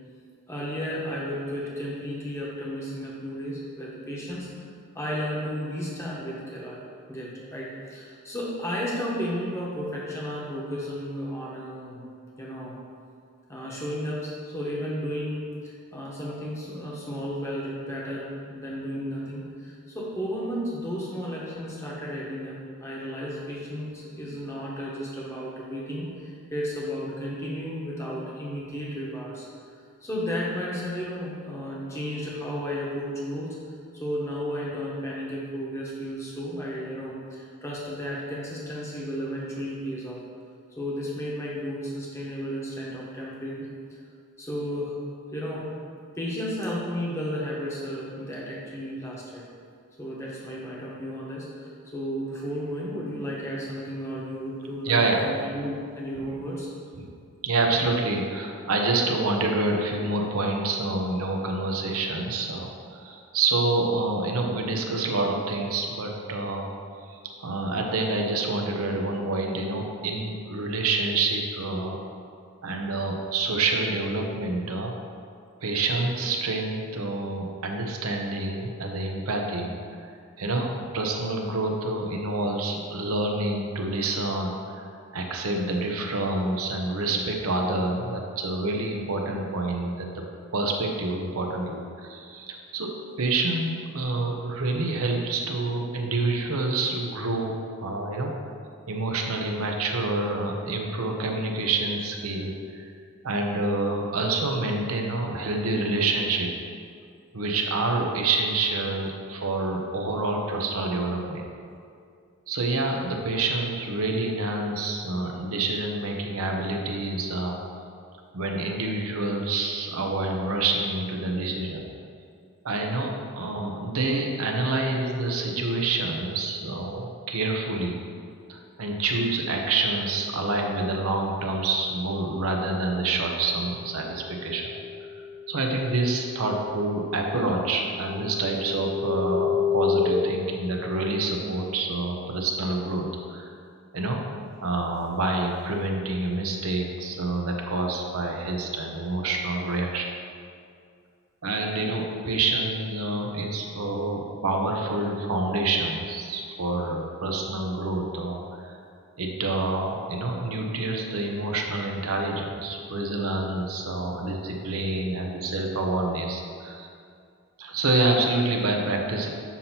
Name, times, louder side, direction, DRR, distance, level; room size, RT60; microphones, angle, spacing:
voice 1, 0.5-4.5 4.9-6.8 7.1-12.0 12.4-12.8 13.5-22.6 22.8-29.5 30.0-33.6 33.9-40.2 40.8-43.7 44.4-45.0 45.3-45.6 46.2-49.4 50.0-56.7, equal, 15° left, -5 dB, 1.0 m, -33 dB
voice 2, 54.8-55.2 57.0-57.2 57.4-66.7 67.1-72.0 72.6-75.0 75.6-79.7 80.4-90.2 90.5-98.4 98.9-102.8 103.2-106.5 107.3-111.5 112.5-117.6 118.3-121.8 122.6-128.0 128.5-134.7 135.5-143.5 143.9-144.2 144.6-150.1 151.4-158.8 159.2-166.9 167.6-169.3, right 2 dB, 80° right, 2 dB, 0.8 m, -27 dB
sound 1, 124.3-125.8 133.6-137.2 137.5-140.7, left 6 dB, 70° left, 0.7 m, -31 dB
7.2 x 2.8 x 5.7 m, 2.3 s
head